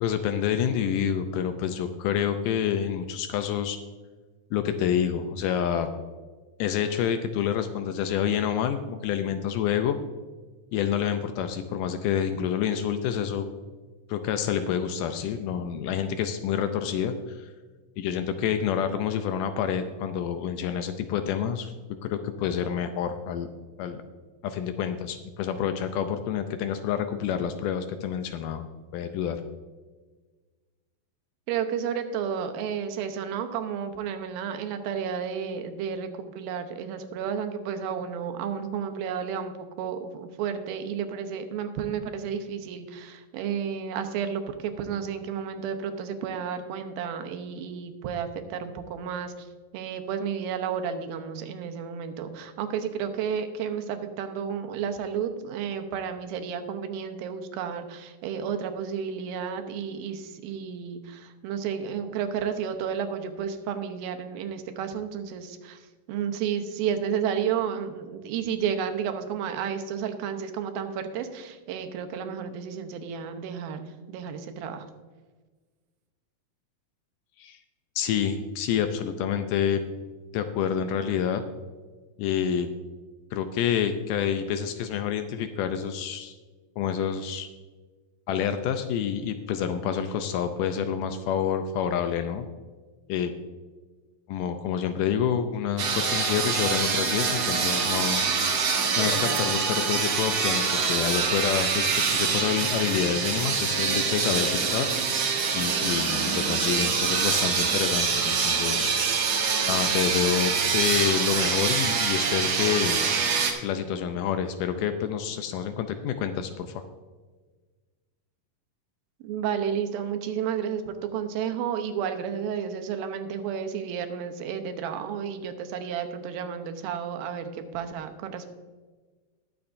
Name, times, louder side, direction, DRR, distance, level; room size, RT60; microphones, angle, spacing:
voice 1, 0.0-3.8 4.5-5.9 6.6-10.0 10.7-13.5 14.1-17.5 18.0-21.7 22.0-23.5 23.8-24.0 24.4-28.7 28.9-29.4 77.4-77.6 78.0-79.8 80.3-81.4 82.2-82.7 83.3-86.3 86.8-87.5 88.3-92.5 93.1-93.3 94.3-98.2 99.0-104.9 105.5-108.9 109.7-113.0 113.6-116.8, left 8 dB, 80° left, 8 dB, 2.0 m, -28 dB
voice 2, 31.5-49.5 49.7-65.8 66.1-74.9 119.2-128.5, right 7 dB, 90° right, 7 dB, 2.7 m, -32 dB
sound 1, 95.8-113.5, right 5 dB, 70° right, 1.3 m, -25 dB
20.0 x 7.0 x 2.6 m, 1.4 s
omnidirectional pair, 4.1 m